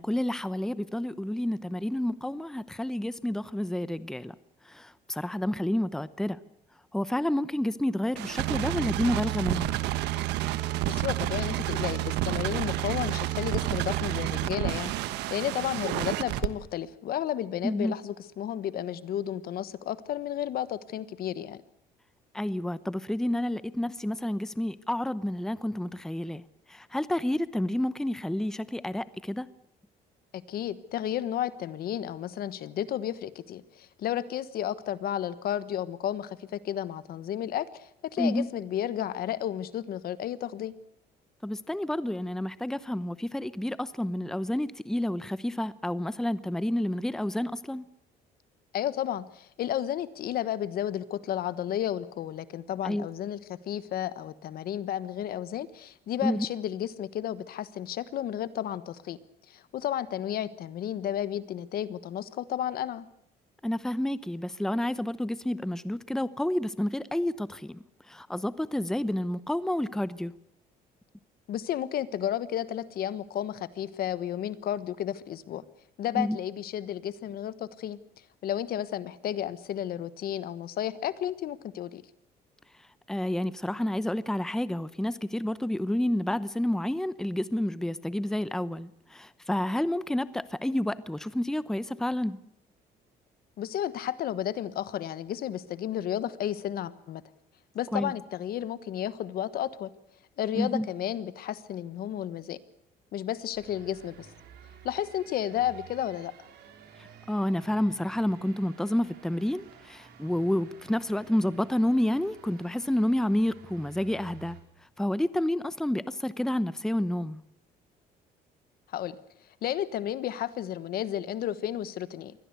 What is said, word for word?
كل اللي حواليّا بيفضلوا يقولوا لي إن تمارين المقاومة هتخلّي جسمي ضخم زي الرجالة، بصراحة ده مخلّيني متوترة، هو فعلًا ممكن جسمي يتغيّر بالشكل ده والّا دي مبالغة منهم؟ بُصّي، هو طبيعي إن أنتِ تقلقي، بس تمارين المقاومة مش هتخلّي جسمِك ضخم زي الرجالة يعني، لإن طبعًا هرموناتنا بتكون مختلفة، وأغلب البنات اهم. بيلاحظوا جسمهم بيبقى مشدود ومتناسق أكتر من غير بقى تضخيم كبير يعني. أيوه، طب افرضي إن أنا لقيت نفسي مثلًا جسمي أعرض من اللي أنا كنت متخيلاه، هل تغيير التمرين ممكن يخلّي شكلي أرَق كده؟ أكيد تغيير نوع التمرين أو مثلا شدته بيفرق كتير. لو ركزتي أكتر بقى على الكارديو أو مقاومة خفيفة كده مع تنظيم الأكل هتلاقي اهم. جسمك بيرجع أرق ومشدود من غير أي تخدير. طب استني برضه يعني أنا محتاجة أفهم هو في فرق كبير أصلًا بين الأوزان التقيلة والخفيفة أو مثلًا التمارين اللي من غير أوزان أصلًا؟ أيوة طبعا، الأوزان التقيلة بقى بتزود الكتلة العضلية والقوة، لكن طبعا أيوه. الأوزان الخفيفة أو التمارين بقى من غير أوزان دي بقى اهم. بتشد الجسم كده وبتحسن شكله من غير طبعا تضخيم. وطبعا تنويع التمرين ده بقى بيدي نتائج متناسقة وطبعا أنعم. أنا فاهماكِ، بس لو أنا عايزة برضه جسمي يبقى مشدود كده وقوي بس من غير أي تضخيم، أضبّط إزاي بين المقاومة والكارديو؟ بُصّي، ممكن تجرّبي كده تلات أيام مقاومة خفيفة ويومين كارديو كده في الأسبوع، ده بقى اهم. هتلاقيه بيشد الجسم من غير تضخيم. ولو أنتِ مثلًا محتاجة أمثلة لروتين أو نصايح أكل أنتِ ممكن تقولي لي. آآ يعني بصراحة أنا عايزة أقول لِك على حاجة، هو في ناس كتير برضه بيقولوا لي إن بعد سِن معيّن الجسم مش بيستجيب زي الأول، فهل ممكن أبدأ في أي وقت وأشوف نتيجة كويسة فعلًا؟ بُصّي، هو أنتِ حتى لو بدأتِ متأخر يعني الجسم بيستجيب للرياضة في أي سن عامةً، بس طبعًا كويس. التغيير ممكن ياخد وقت أطول. الرياضة اهم. كمان بتحسّن النوم والمزاج، مش بس شكل الجسم بس. لاحظتِ أنتِ ده قبل كده والّا لأ؟ آه، أنا فعلًا بصراحة لمّا كنت منتظمة في التمرين و وفي نفس الوقت مضبّطة نومي يعني، كنت باحس إن نومي عميق ومزاجي أهدى، فهو ليه التمرين أصلًا بيأثّر كده على النفسية والنوم؟ هاقول لِك، لإن التمرين بيحفّز هرمونات زي الإندروفين والسيروتونين،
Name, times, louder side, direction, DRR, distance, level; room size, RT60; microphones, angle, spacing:
voice 1, 0.0-4.3 4.7-6.4 6.9-9.7 17.6-17.9 22.3-26.4 26.7-29.5 38.2-38.5 41.4-47.8 52.8-53.1 56.2-56.5 63.6-70.3 76.1-76.4 83.1-92.4 97.9-98.1 100.6-100.9 107.3-114.6 115.0-117.4, left 1 dB, 5° left, 15 dB, 0.8 m, -29 dB
sound 1, 8.2-16.5, right 15 dB, 90° right, 1.3 m, -30 dB
voice 2, 10.8-14.9 15.3-21.6 30.3-40.7 48.7-59.2 59.5-63.1 71.5-75.6 76.0-78.0 78.4-82.0 93.6-97.2 97.7-99.9 100.4-102.6 103.1-104.3 104.8-106.3 118.9-119.2 119.6-122.3, left 11 dB, 65° left, 15 dB, 1.3 m, -32 dB
sound 2, 103.5-114.6, right 8 dB, 75° right, 4.3 m, -53 dB
23.5 x 17.5 x 8.1 m, 0.73 s
cardioid pair, 110°, 17 cm